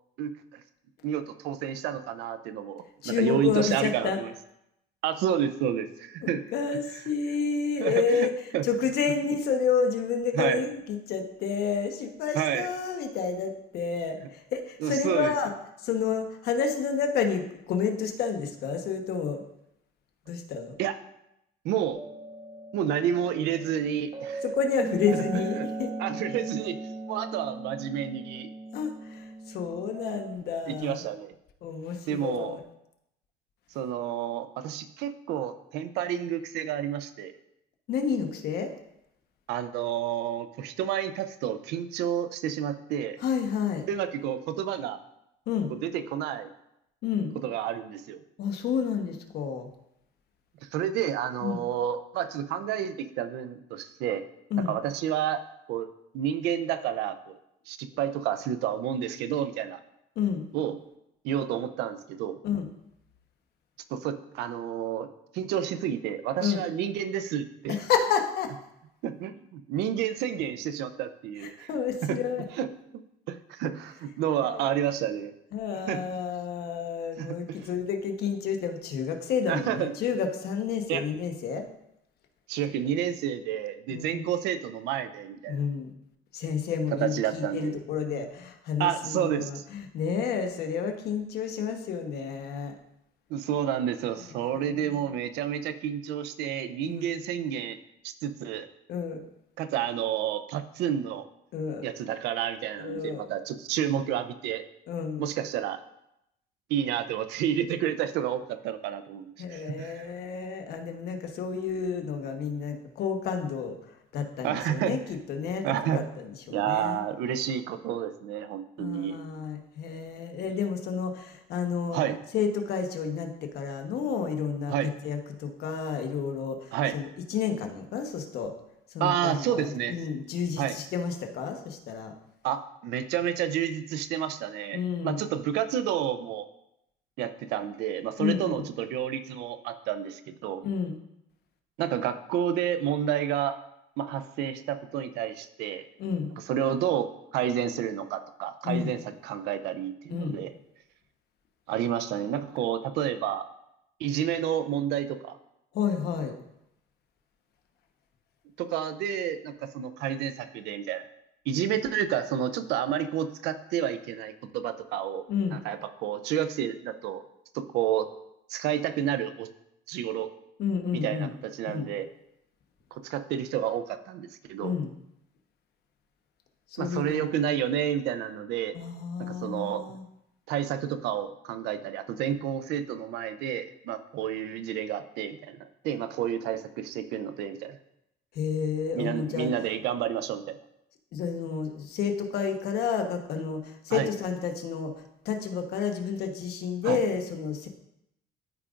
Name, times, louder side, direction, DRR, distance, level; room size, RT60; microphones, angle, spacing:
voice 1, 1.0-4.3 5.0-6.4 7.8-8.6 10.3-10.6 12.3-12.7 14.8-15.3 20.8-21.0 21.6-22.0 22.7-24.4 25.1-25.2 25.5-25.7 26.0-26.8 27.1-28.5 30.7-31.3 32.1-32.6 33.7-37.3 39.5-43.2 43.9-45.0 45.7-46.5 47.4-48.2 50.6-54.2 54.7-55.4 55.7-55.9 56.1-57.4 57.7-59.8 60.5-60.8 61.2-62.4 63.9-65.1 65.3-67.8 69.0-71.7 72.0-72.2 72.6-72.7 73.3-75.3 75.9-76.1 77.2-77.6 79.5-79.9 80.9-81.1 82.5-85.6 87.0-87.8 88.1-88.3 88.8-89.6 93.3-97.8 98.0-98.7 99.6-101.2 101.8-104.6 105.2-105.8 106.7-110.1 114.4-115.0 115.6-116.1 116.5-119.2 121.9-122.2 124.7-124.9 126.7-127.0 129.0-130.0 130.6-130.8 132.4-136.5 137.2-140.6 141.8-143.6 144.0-145.9 146.3-150.5 151.7-153.5 154.0-155.4 158.6-161.1 161.5-165.2 165.5-167.2 167.5-168.1 168.5-169.5 169.9-170.3 170.9-172.1 172.9-174.8 176.8-178.8 179.2-180.0 180.5-187.8 188.9-190.6 193.9-194.1 196.8-197.0, right 10 dB, 90° right, 12 dB, 0.5 m, -30 dB
voice 2, 3.0-4.2 6.2-8.3 8.6-15.5 15.8-19.4 20.3-20.7 24.4-25.9 28.7-31.0 31.6-32.6 37.9-38.7 43.2-43.9 45.5-45.7 47.0-47.3 48.4-49.7 51.4-51.6 54.5-54.7 60.2-60.4 62.4-62.7 66.4-66.6 67.7-68.5 71.4-72.4 74.5-74.7 75.5-81.7 83.9-84.2 85.5-85.9 86.3-92.7 94.3-94.8 96.9-97.1 98.9-99.2 101.5-101.9 102.8-103.3 104.9-105.3 109.4-113.7 114.1-115.7 115.9-117.0 118.8-122.0 122.3-128.5 128.9-132.1 134.7-135.3 138.2-138.7 140.6-141.0 146.0-146.3 148.6-148.9 150.1-150.4 155.7-156.3 165.3-165.6 170.6-171.3 171.7-171.9 174.6-174.9 176.7-177.3 178.7-180.0 188.3-189.5 191.1-194.9 195.2-197.7, left 6 dB, 70° left, 5 dB, 1.1 m, -30 dB
sound 1, 21.9-30.4, right 3 dB, 45° right, 2.1 m, -38 dB
13.0 x 5.1 x 2.5 m, 0.81 s
cardioid pair, 110°, 17 cm